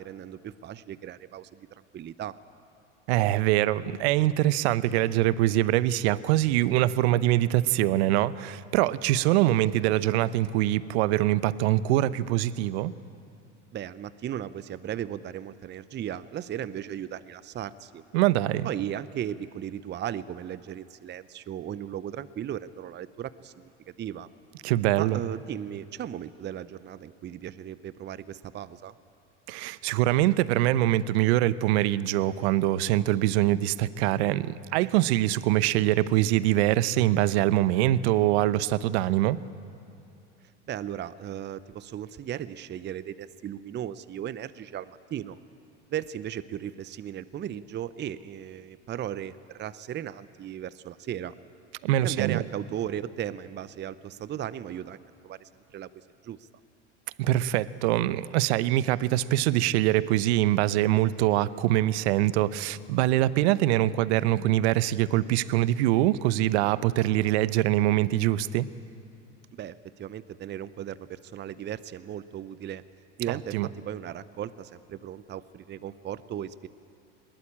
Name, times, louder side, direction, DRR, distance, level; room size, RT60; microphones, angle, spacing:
voice 1, 0.0-1.7 1.9-2.3 13.7-18.0 18.6-23.7 24.0-24.3 25.0-28.9 34.8-34.9 40.7-45.4 45.9-51.3 52.0-55.0 55.2-56.4 69.6-72.8 73.2-76.7, right 10 dB, 30° right, 16 dB, 0.8 m, -36 dB
voice 2, 3.1-12.9 18.1-18.7 24.6-25.2 29.5-39.4 51.8-52.4 57.2-68.7 73.5-73.7, right 15 dB, 65° right, 17 dB, 0.9 m, -24 dB
22.0 x 21.0 x 8.7 m, 2.6 s
hypercardioid pair, 80°, 35 cm